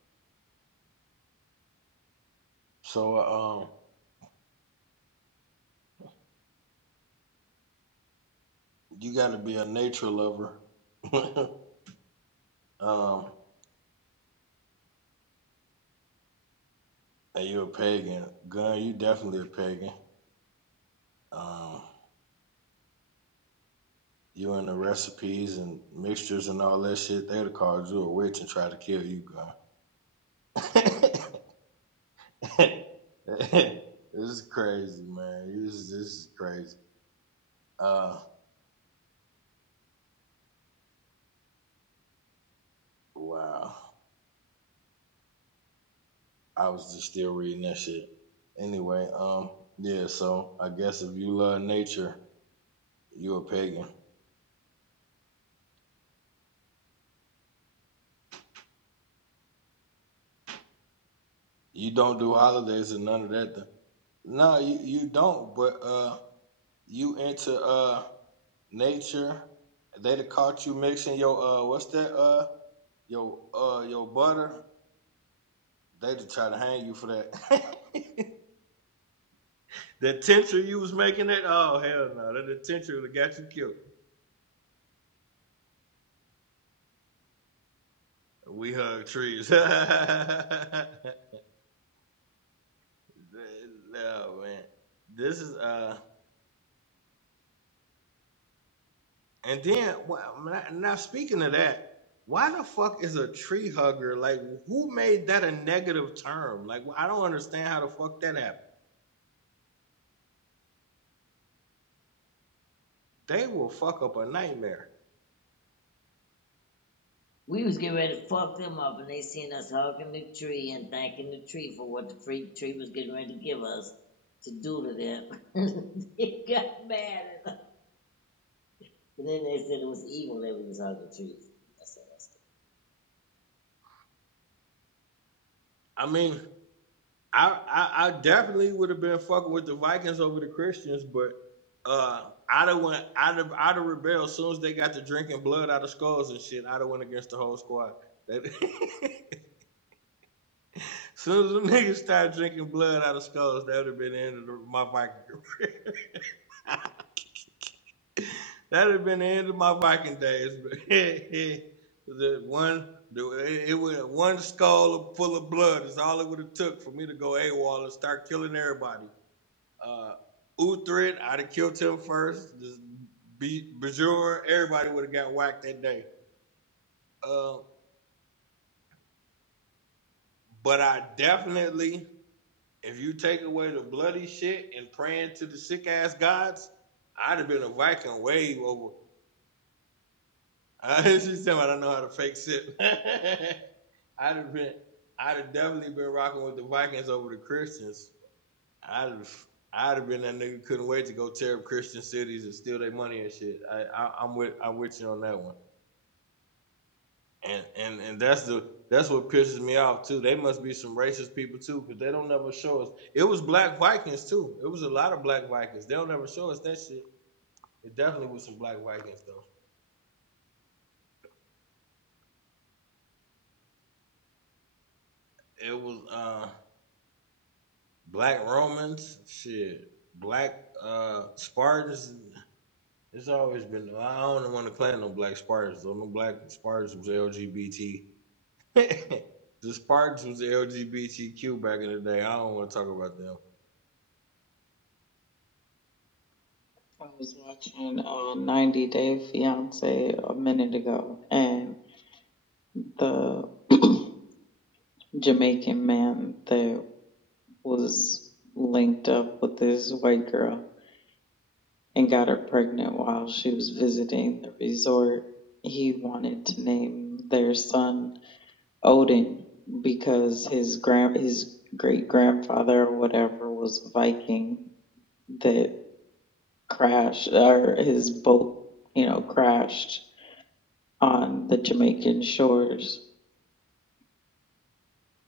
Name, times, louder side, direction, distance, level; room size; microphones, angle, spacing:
voice 1, 2.8-3.7 6.0-6.1 8.9-10.6 11.0-11.6 12.8-13.3 17.3-20.0 21.3-21.9 24.4-29.5 30.5-31.3 32.2-32.8 33.3-33.8 34.1-36.7 37.8-38.2 43.2-43.9 46.6-48.1 48.6-52.2 53.1-53.9 58.3-58.4 60.5-60.6 61.7-63.6 64.2-66.2 66.9-68.1 68.7-69.4 69.9-72.5 73.1-74.6 76.0-78.3 79.7-83.8 88.5-91.4 93.3-94.7 95.1-96.0 99.4-101.8 102.3-108.6 113.3-114.9 136.0-136.5 137.3-141.3 141.8-148.0 148.3-149.2 150.8-156.9 157.3-157.7 158.2-161.6 162.1-169.1 169.8-170.2 170.6-176.0 177.2-177.6 180.6-182.0 182.8-186.7 187.2-188.9 190.8-193.7 194.2-194.8 195.2-197.9 198.8-199.4 199.7-205.5 207.4-217.0 217.8-219.4 225.6-226.6 228.1-229.9 230.1-232.4 233.1-236.4 236.6-238.0 238.7-239.2 239.6-243.4, right 5 dB, 80° right, 0.8 m, -28 dB
voice 2, 117.5-123.9 124.4-127.6 129.2-131.4 132.0-132.2, left 2 dB, 45° left, 1.5 m, -33 dB
voice 3, 247.0-251.7 252.7-254.1 255.1-256.8 257.6-258.2 258.6-260.6 262.0-265.2 265.6-268.4 268.8-271.5 271.8-274.6 275.3-275.7 276.7-278.5 278.9-280.3 281.0-283.0, left 1 dB, 25° left, 1.0 m, -24 dB
20.0 x 10.5 x 4.0 m
head